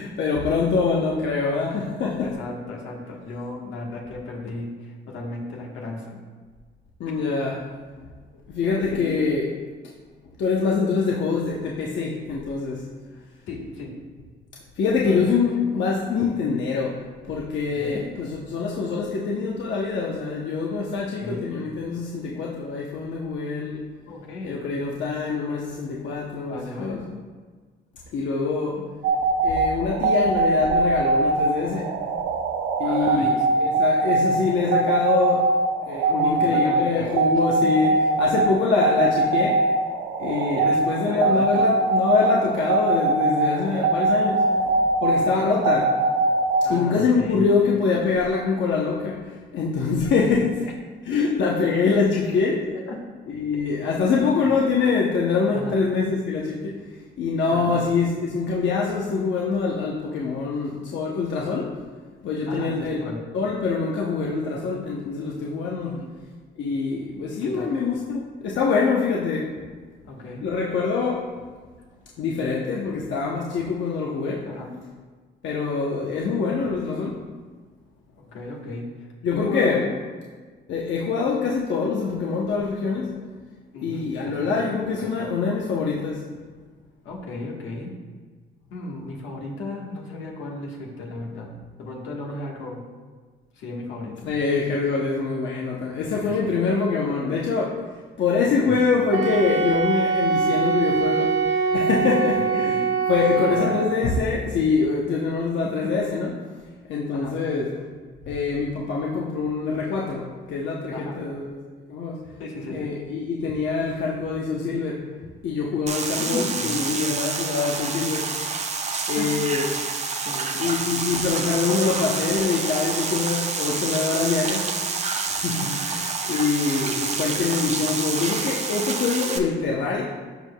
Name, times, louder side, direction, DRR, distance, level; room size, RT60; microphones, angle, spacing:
voice 1, 0.0-2.3 7.0-7.6 8.0-8.1 8.5-9.5 10.4-12.9 14.8-23.8 24.4-27.0 28.1-28.8 29.4-31.9 32.8-35.5 35.8-37.9 38.2-39.7 40.2-46.0 46.7-50.5 51.0-52.6 53.3-56.8 57.2-61.7 62.2-63.0 63.3-66.0 66.6-69.5 70.4-71.3 72.2-74.5 75.4-77.2 79.2-79.9 80.7-83.2 83.8-86.3 94.2-97.8 98.2-102.7 103.1-106.3 106.9-107.7 108.3-111.6 111.9-112.2 112.7-115.1 115.4-118.4 119.1-119.8 120.6-124.8 125.2-130.0, left 4 dB, 70° left, -3 dB, 0.8 m, -24 dB
voice 2, 2.2-6.2 7.1-7.3 8.6-9.2 13.5-13.9 15.0-15.3 17.7-18.1 21.2-21.5 24.1-24.6 26.5-27.0 32.8-33.5 36.0-37.1 40.5-40.8 41.1-41.6 43.8-44.0 45.2-45.3 46.6-47.5 50.6-50.7 52.1-52.5 52.9-53.0 53.5-53.6 54.1-54.2 54.5-54.7 55.5-55.8 57.5-57.7 62.5-63.2 65.8-66.1 67.4-67.8 70.0-70.5 74.4-74.7 78.2-79.8 83.7-84.8 85.2-85.3 87.0-87.9 88.7-91.5 91.8-92.9 93.5-94.1 96.2-96.5 98.4-98.7 102.3-102.9 103.2-103.8 107.1-107.4 110.9-111.2 112.4-112.9 116.1-116.8 119.2-119.3 120.2-120.7 125.5-125.8, left 2 dB, 85° left, -1 dB, 1.3 m, -35 dB
sound 1, 29.0-46.7, right 2 dB, 80° right, 0.6 m, -22 dB
Wind instrument woodwind instrument, 99.1-104.0, right 5 dB, 60° right, 1.2 m, -23 dB
sound 2, 115.9-129.4, right 4 dB, 35° right, 0.6 m, -28 dB
11.5 x 4.9 x 2.2 m, 1.5 s
cardioid pair, 90°, 20 cm